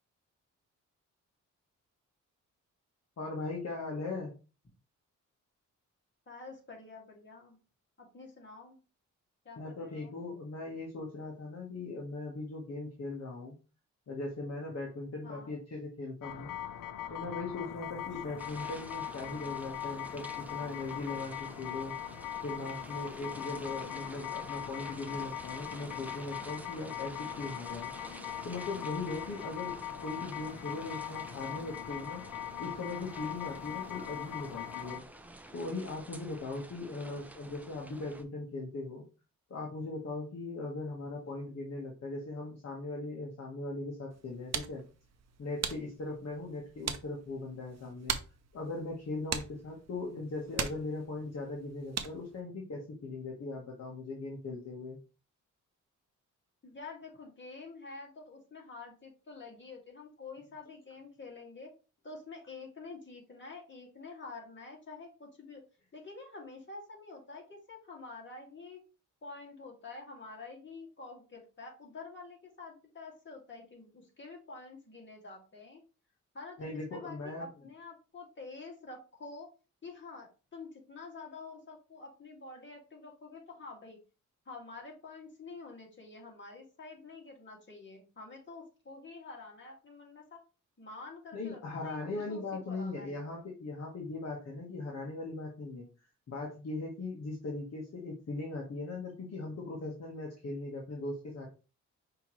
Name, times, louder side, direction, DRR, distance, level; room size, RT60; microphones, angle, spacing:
voice 1, 3.2-4.3 9.6-13.6 14.1-16.5 17.1-21.9 22.4-27.9 28.4-29.7 30.0-32.3 32.6-35.0 35.5-39.0 39.5-44.8 45.4-48.1 48.5-55.0 76.6-77.5 91.3-95.9 96.3-101.5, left 3 dB, 55° left, -1 dB, 1.2 m, -39 dB
voice 2, 6.3-7.6 8.0-8.8 9.5-10.2 15.2-15.6 18.3-18.4 33.9-34.3 56.6-61.7 62.0-65.6 65.9-68.8 69.2-75.8 76.3-79.5 79.8-84.0 84.5-90.4 90.8-92.4 92.7-93.2, left 3 dB, 35° left, -1 dB, 2.0 m, -48 dB
sound 1, 16.2-35.0, left 11 dB, 85° left, 0.6 m, -41 dB
sound 2, 18.4-38.2, right 1 dB, 5° right, 0.5 m, -50 dB
sound 3, 44.1-52.4, right 7 dB, 55° right, 0.7 m, -41 dB
5.6 x 2.9 x 3.0 m, 0.33 s
cardioid pair, 90°, 32 cm